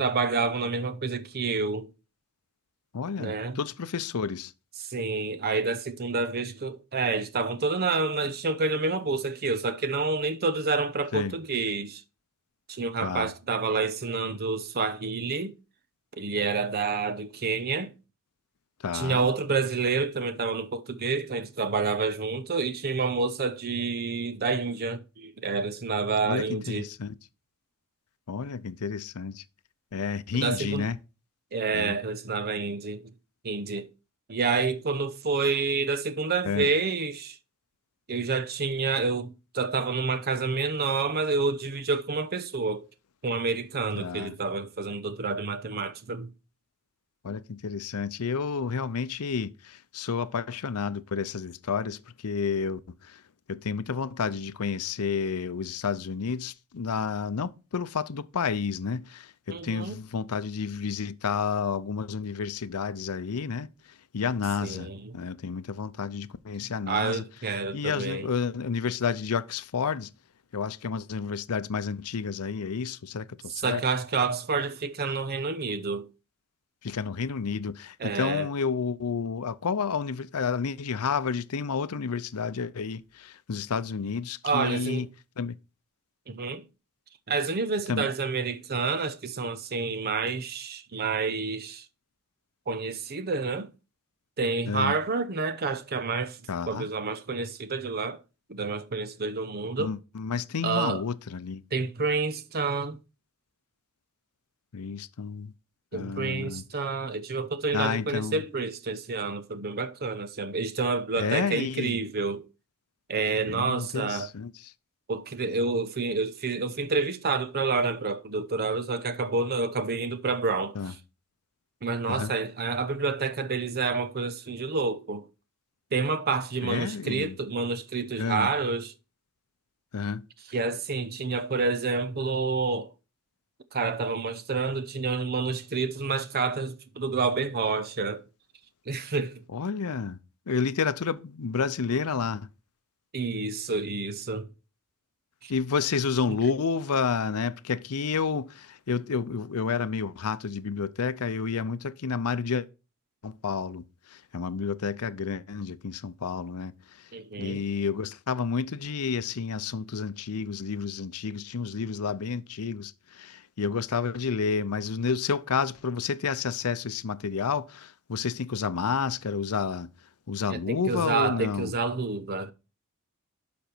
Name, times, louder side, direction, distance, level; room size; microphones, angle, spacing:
voice 1, 0.0-1.9 3.2-3.6 4.8-12.0 12.7-15.5 16.2-17.9 18.9-26.9 30.3-30.9 31.5-33.0 33.4-33.9 34.3-37.4 38.1-42.8 43.2-46.3 59.5-60.0 64.6-65.2 66.9-68.3 73.5-76.1 78.0-78.5 84.4-85.1 86.3-86.6 87.3-91.8 92.7-93.7 94.4-96.4 96.7-98.2 98.5-99.9 100.6-101.0 101.7-103.0 105.9-112.5 113.1-114.3 115.1-121.0 121.8-125.2 125.9-128.9 130.5-132.9 133.7-138.2 138.9-139.3 143.1-144.5 145.4-145.5 146.3-146.4 157.1-157.6 170.5-172.5, right 4 dB, 45° right, 0.8 m, -28 dB
voice 2, 2.9-4.5 11.1-11.4 13.0-13.3 18.8-19.3 26.2-27.1 28.3-29.4 29.9-31.0 31.7-32.0 36.4-36.7 44.0-44.3 47.2-52.8 53.1-53.2 53.5-63.7 64.1-67.2 67.7-70.1 70.5-73.8 76.8-85.1 85.4-85.6 87.9-88.1 94.7-95.0 96.5-96.9 99.8-101.6 104.7-105.5 105.9-106.6 107.7-108.4 111.2-112.0 113.5-114.5 120.8-120.9 122.1-122.3 126.6-127.4 128.2-128.5 129.9-130.2 139.5-140.2 140.5-142.5 145.5-152.7 153.2-153.8 154.1-156.7 157.4-169.9 170.3-171.7, left 5 dB, 80° left, 0.6 m, -30 dB
12.0 x 5.2 x 4.5 m
head